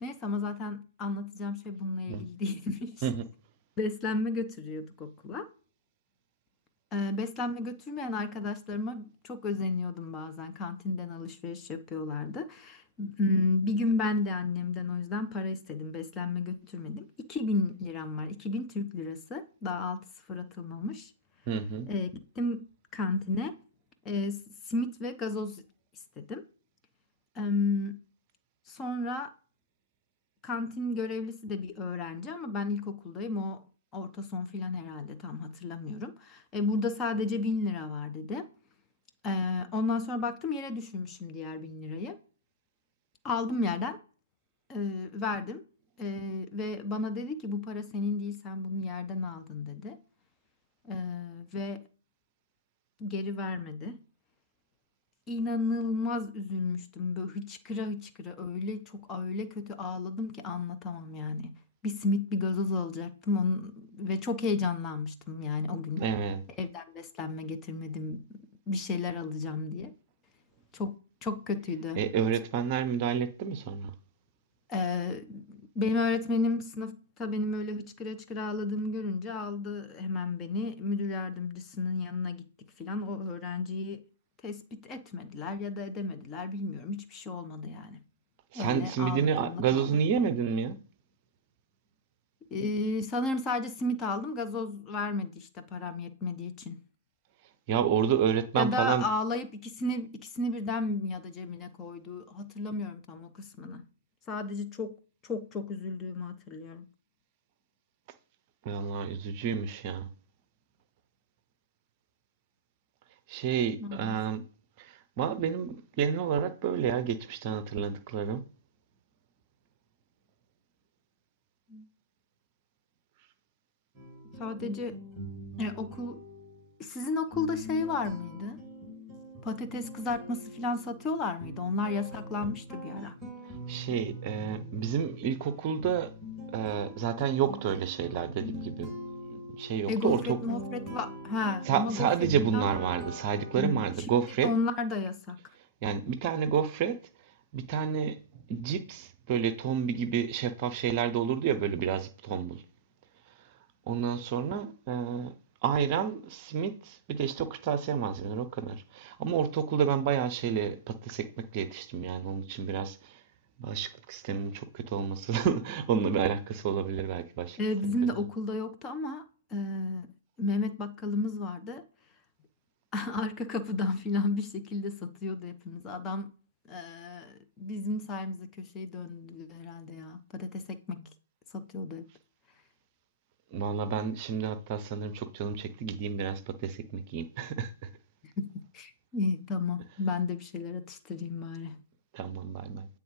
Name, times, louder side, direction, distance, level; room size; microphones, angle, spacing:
voice 1, 0.0-2.9 3.8-5.5 6.9-20.0 20.3-21.1 21.9-22.1 22.4-22.6 22.9-23.6 24.0-25.6 26.2-26.4 27.4-28.0 28.7-29.3 30.4-33.6 33.9-38.5 39.2-42.2 43.2-44.0 44.7-45.6 46.0-50.0 50.8-51.8 53.0-54.0 55.3-61.6 61.8-66.1 66.6-68.4 68.7-69.9 70.7-70.9 71.2-72.0 74.7-82.4 82.8-84.0 84.4-88.0 88.5-89.9 92.5-96.8 98.6-103.8 104.3-104.9 105.2-106.8 113.8-114.2 121.7-121.8 124.4-125.0 125.6-126.2 126.8-128.6 129.4-133.1 139.9-142.7 143.5-143.8 144.4-145.4 167.6-169.2 169.5-170.1 170.4-171.8 172.9-176.3 176.7-181.1 181.5-182.1 188.4-188.5 188.7-191.8, left 3 dB, 20° left, 0.6 m, -33 dB
voice 2, 21.5-21.9 66.0-66.4 72.0-73.9 88.5-90.8 97.7-99.1 108.6-110.1 113.3-114.4 114.8-118.4 133.7-136.1 136.5-138.9 139.2-140.4 141.7-144.5 145.8-147.0 147.5-148.2 148.5-152.6 153.9-155.3 155.6-163.2 163.6-167.6 183.5-187.9 192.1-192.9, right 7 dB, 35° right, 0.6 m, -30 dB
sound 1, 123.9-143.8, equal, 5° right, 2.3 m, -42 dB
8.6 x 3.4 x 3.2 m
figure-of-eight pair, 120°, 0 cm